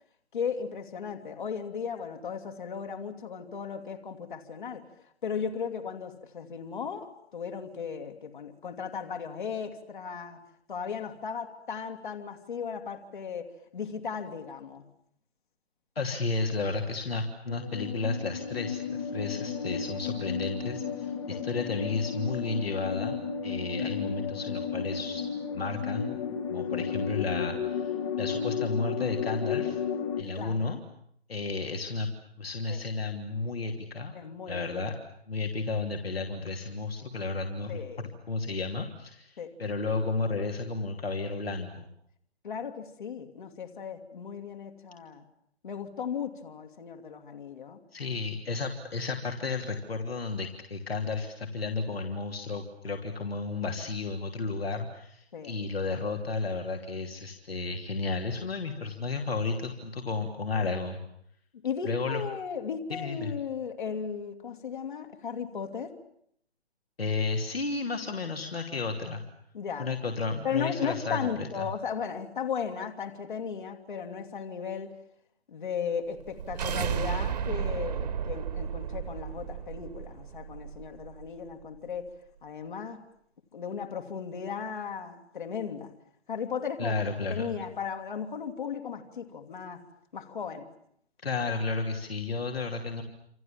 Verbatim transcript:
Qué impresionante. Hoy en día, bueno, todo eso se logra mucho con todo lo que es computacional, pero yo creo que cuando se filmó tuvieron que, que poner, contratar varios extras, todavía no estaba tan, tan masiva la parte digital, digamos. Así es, la verdad que es una, unas películas, las tres, las tres este, son sorprendentes. La historia también es muy bien llevada. Eh, hay momentos en los cuales marcan, como por ejemplo la, la supuesta muerte de Gandalf en la Claro, uno. Eh, es una, es una sí, escena muy es épica, muy la épica. verdad, muy épica donde pelea contra ese monstruo, que la verdad no Sí, recuerdo cómo se llama, sí. pero luego cómo regresa como un caballero blanco. Claro que sí, no sé, esa es muy bien hecha. Me gustó mucho El Señor de los Anillos. Sí, esa, esa parte del recuerdo donde que Gandalf está peleando con el monstruo, creo que como en un vacío, en otro lugar, Sí, y lo derrota, la verdad que es este, genial. Es uno de mis personajes favoritos junto con, con Aragorn. ¿y Luego lo... viste, viste Dime, dime. el, el, ¿cómo se llama? Harry Potter. Eh, sí, más o menos, una que otra. Una Ya. que otra. Pero No he no, visto no la es saga tanto, o completa. sea, bueno, está buena, está entretenida, pero no es al nivel de espectacularidad que, que encontré con las otras películas. O sea, con El Señor de los Anillos la encontré, además, de una profundidad tremenda. Harry Potter es como Claro, claro. entretenida, para a lo mejor un público más chico, más, más joven. Claro, claro que sí. Yo de verdad que no.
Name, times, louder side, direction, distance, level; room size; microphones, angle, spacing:
voice 1, 0.3-4.9 5.2-10.4 10.7-14.9 21.3-21.5 30.2-30.7 32.7-32.8 34.1-34.8 37.7-38.0 39.4-39.6 42.4-45.3 45.6-47.8 55.3-55.6 61.6-66.0 69.5-69.9 70.4-75.0 75.5-82.1 82.4-83.0 83.5-85.9 86.3-87.0 87.3-89.8 90.1-90.7, left 6 dB, 50° left, 2.7 m, -36 dB
voice 2, 15.9-25.2 25.5-26.2 26.5-29.8 30.2-30.8 31.3-32.1 32.4-34.1 34.5-34.9 35.3-41.9 47.9-61.0 61.8-62.2 62.9-63.3 67.0-69.2 69.8-71.7 86.8-87.5 91.2-93.0, left 3 dB, 65° left, 3.1 m, -32 dB
sound 1, 17.5-30.2, left 7 dB, 30° left, 1.7 m, -33 dB
sound 2, 76.2-81.3, right 7 dB, 40° right, 1.8 m, -33 dB
28.5 x 27.0 x 7.4 m
figure-of-eight pair, 135°, 32 cm